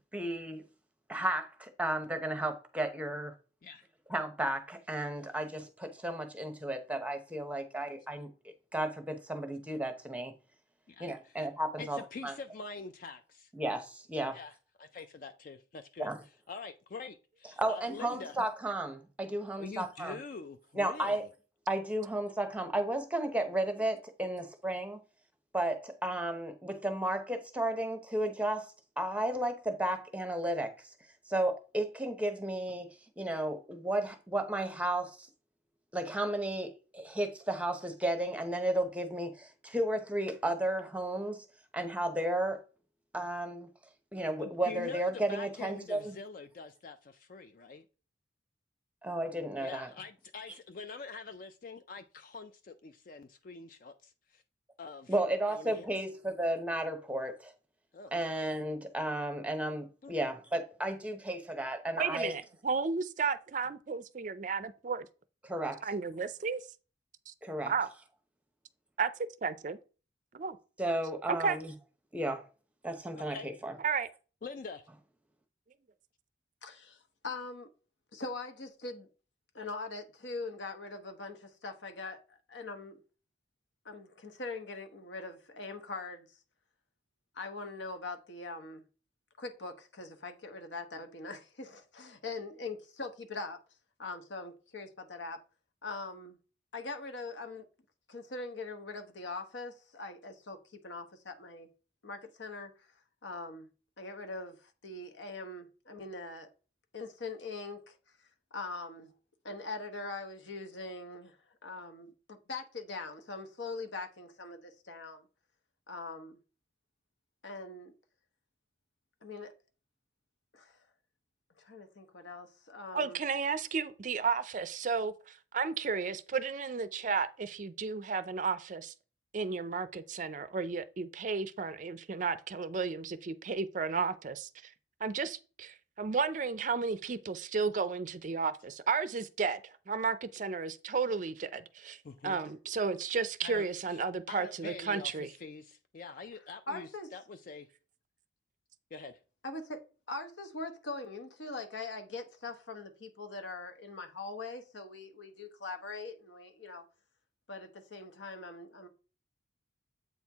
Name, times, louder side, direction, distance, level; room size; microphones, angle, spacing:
voice 1, 0.1-0.6 1.1-3.3 4.1-8.3 8.7-10.3 11.0-12.3 13.5-14.4 16.0-16.2 17.6-20.2 20.7-21.2 21.7-25.0 25.5-30.9 31.3-35.3 35.9-41.4 41.7-42.6 43.1-43.7 44.1-46.1 49.0-49.9 55.1-57.5 58.1-62.3 65.4-65.8 67.4-67.7 70.8-71.7 72.1-72.5 72.8-73.7, right 1 dB, 5° right, 0.8 m, -33 dB
voice 2, 10.9-11.3 11.8-13.5 14.3-16.1 16.5-18.4 19.6-21.3 44.4-47.9 49.6-54.4 54.8-55.2 55.5-55.9 57.9-58.1 60.0-60.1 73.2-73.5 74.4-74.9 142.0-142.4 143.4-144.0 144.3-147.7 148.9-149.2, left 4 dB, 45° left, 0.4 m, -45 dB
voice 3, 62.0-65.1 65.8-66.6 67.3-67.4 67.7-67.9 69.0-69.1 69.4-69.8 70.3-70.6 71.3-71.6 73.8-74.1 122.9-128.9 129.3-134.7 135.0-142.0 142.2-145.3, right 5 dB, 40° right, 0.4 m, -33 dB
voice 4, 76.6-77.7 78.1-79.1 79.5-83.0 83.8-86.4 87.3-88.8 89.4-93.6 94.0-95.4 95.8-96.4 96.7-97.6 98.1-101.7 102.0-102.7 103.2-103.7 104.0-106.5 106.9-109.1 109.4-111.4 111.6-115.3 115.9-116.4 117.4-117.9 119.2-119.5 120.5-120.8 121.6-123.2 146.7-147.1 149.4-149.8 150.1-156.8 157.5-158.9, left 3 dB, 75° left, 1.0 m, -42 dB
8.0 x 4.4 x 3.4 m
head